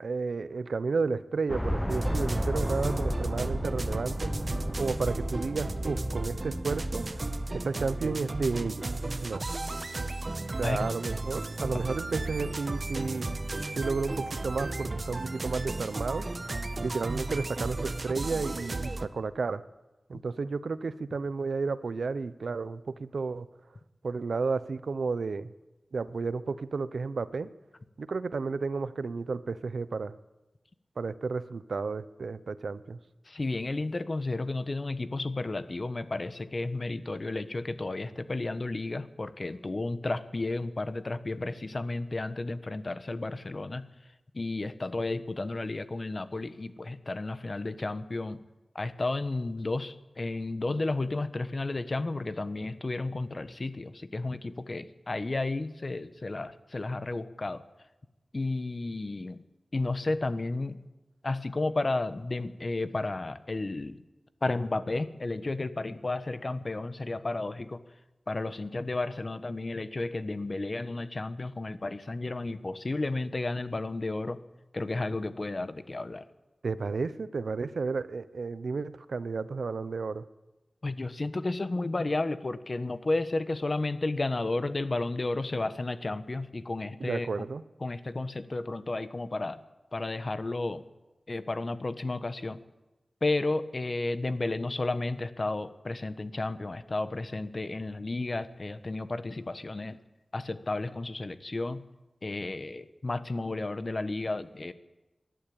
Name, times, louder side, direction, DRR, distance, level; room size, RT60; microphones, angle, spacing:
voice 1, 0.0-4.3 4.8-7.0 7.5-8.9 9.2-9.4 10.6-13.3 13.8-16.3 16.8-19.6 20.1-23.5 24.0-25.5 25.9-27.5 28.0-30.2 31.0-33.0 76.6-80.2 87.0-87.6, right 4 dB, 85° right, 14 dB, 0.8 m, -32 dB
sound 1, 1.5-7.7, equal, 5° left, 1.0 m, -33 dB
Gooey Song, 1.9-19.1, right 2 dB, 50° right, 1.2 m, -34 dB
voice 2, 33.2-43.9 44.3-48.4 48.7-57.6 58.3-59.4 59.7-60.8 61.2-64.0 64.4-67.8 68.3-74.4 74.7-76.3 80.8-87.3 87.8-89.6 89.9-90.8 91.3-92.6 93.2-100.0 100.3-101.8 102.2-104.7, left 2 dB, 45° left, 12 dB, 1.2 m, -32 dB
28.0 x 11.5 x 8.7 m, 1.1 s
wide cardioid pair, 70°, 0 cm